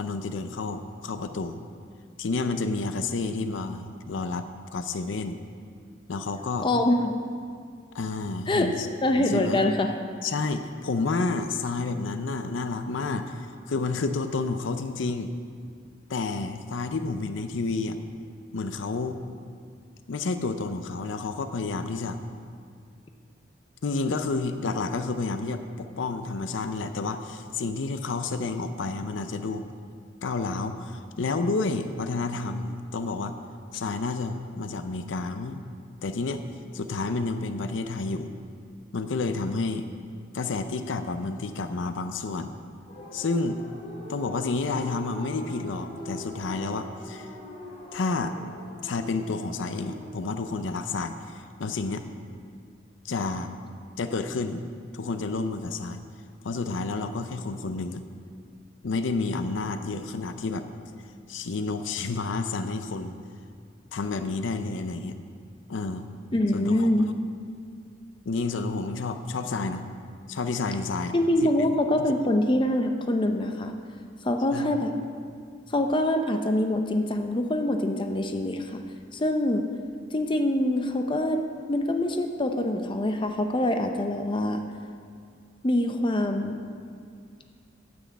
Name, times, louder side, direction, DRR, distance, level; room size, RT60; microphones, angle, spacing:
voice 1, 0.0-1.6 2.2-4.5 4.7-5.4 6.1-6.7 7.9-8.9 9.2-9.6 10.2-15.3 16.1-18.0 18.5-19.2 20.1-22.2 23.8-29.6 30.2-33.4 33.7-35.6 36.0-36.4 36.7-38.3 38.9-39.9 40.3-42.5 43.1-43.6 44.1-47.3 47.9-48.3 48.8-52.1 53.0-53.5 54.0-54.6 54.9-56.0 56.4-58.0 58.8-60.7 61.3-63.2 63.9-65.2 65.7-66.1 66.5-66.9 68.3-69.9 70.3-71.1 71.4-71.7 72.0-72.1 74.5-74.7, left 3 dB, 80° left, 9 dB, 0.5 m, -30 dB
voice 2, 6.6-7.1 8.5-8.7 9.0-10.0 66.3-67.1 71.1-73.7 74.2-75.0 75.7-78.8 79.1-79.7 80.1-81.4 81.7-84.6 85.6-86.6, left 1 dB, 25° left, 5 dB, 0.6 m, -24 dB
sound 1, 42.9-50.6, left 1 dB, 40° left, 2.5 m, -43 dB
9.3 x 6.2 x 8.1 m, 2.2 s
head